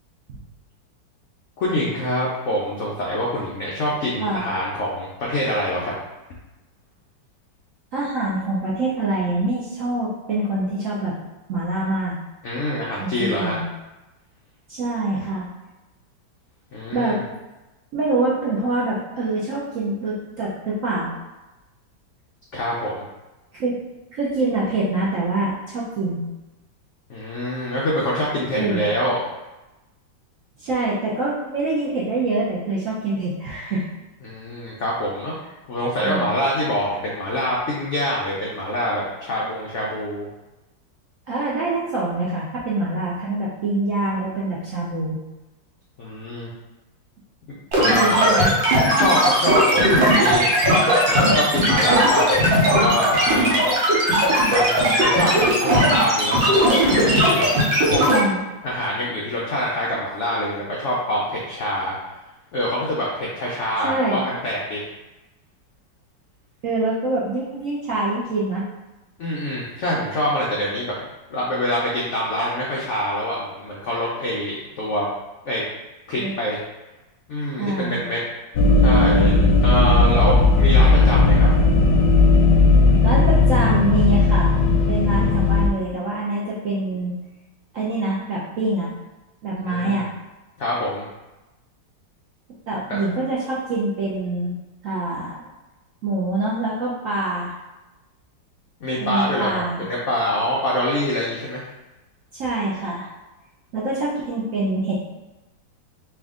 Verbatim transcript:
คุณหญิงครับผมสงสัยว่าคุณหญิงเนี่ยชอบกินอาหารค่ะของประเทศอะไรเหรอครับอาหารของประเทศอะไรไม่ชอบเป็นคนที่ชอบแบบหม่าล่ามากอืมอาหารจีนเหรอฮะใช่ค่ะอืแบบมไม่รู้ว่าเป็นเพราะว่าแบบเออชอบกินรสจัดหรือเปล่าครับผมคือคือกินแบบเผ็ดนะแต่ว่าชอบกินอืมก็คือเป็นคนชอบกินเผ็ดอยู่แล้เออวใช่แต่ก็ไม่ได้กินเผ็ดได้เยอะแต่คือชอบกินเผ็ด อืมครับผมเนาะผมสงสัยว่าหม่าล่าที่บอกเป็นหม่าล่าปิ้งย่างหรือเป็นหม่าล่าแบบชาบูชาบูเออได้ทั้งสองเลยค่ะถ้าเป็นหม่าล่าทั้งแบบปิ้งย่างหรือเป็นแบบชาบูอืมคุณชอบชอบแบบชอบชอบเอ้ยผมมีชอบกินหม่าล่าแบบไหนครับแบบว่าแบบรสชาติแบบรสชาติหรือว่าผมมีอืมอาหารอย่างอื่นที่รสชาติคล้ายกับหม่าล่าเลยแล้วก็ชอบเอาเผ็ดชาเออเขาก็จะแบบเผ็ดชาใช่ๆผมว่ามันแปลกดี เออแล้วก็แบบยิ่งยิ่งชายิ่งกินนะอืมอืมใช่ผมชอบอะไรแต่เดี๋ยวนี้แบบเราไปเวลาไปกินตามร้านมันไม่ค่อยชาแล้วอ่ะเหมือนเขาลดไอ้ตัวไอ้พริกไปอืมอ่ที่เป็นเม็ดเม็า ดใช่เอ่อแล้วมีร้านประจำไหมครับร้านประจำมีอะค่ะเป็นร้านแถวบ้านเลยแต่ว่าอันนี้จะเป็นอันนี้นะแบบปิ้งอะแบบอืไม้มอะครับผมแต่หญิงก็จะชอบกินเป็นอ่าหมูเนาะแล้วก็ปลามีปลาด้วยเหรอเป็นเนื้อปลาเป็นเนื้อปลาอ๋อปลาดอลลี่อะไรอย่างงี้ใช่ไหมใช่ค่ะแล้วก็ชอบกินเป็นเห็ด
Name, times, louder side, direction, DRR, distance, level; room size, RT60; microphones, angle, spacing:
voice 1, 1.6-5.9 12.4-13.6 16.7-17.2 22.5-23.0 27.1-29.2 34.2-35.4 35.7-40.3 46.0-46.5 47.7-48.4 49.0-50.5 51.1-53.7 54.5-56.4 56.8-57.5 57.9-58.0 58.6-61.9 62.5-64.9 69.2-71.0 71.3-75.1 75.4-75.6 76.1-76.6 77.3-78.2 78.8-79.3 79.6-81.5 89.6-90.0 90.6-91.1 92.9-93.0 98.8-101.7, left 1 dB, 85° left, -4 dB, 0.6 m, -25 dB
voice 2, 4.2-4.5 7.9-11.1 11.5-12.1 13.0-13.6 14.7-15.5 16.9-17.2 17.9-21.1 23.5-23.8 24.1-26.2 28.6-28.8 30.6-33.8 36.0-36.3 41.3-45.2 47.8-48.5 58.1-58.4 63.8-64.2 66.6-68.6 76.2-76.3 77.6-78.0 83.0-84.6 84.9-87.2 87.7-88.9 89.4-90.1 92.7-94.6 94.8-95.4 96.0-97.5 99.0-99.8 102.3-103.1 103.7-105.0, right 2 dB, 70° right, -6 dB, 0.7 m, -25 dB
sound 1, 47.7-58.2, equal, 85° right, 1.6 m, -18 dB
sound 2, 78.5-85.7, left 3 dB, 70° left, 1.0 m, -16 dB
3.4 x 2.5 x 3.5 m, 1.0 s
omnidirectional pair, 2.0 m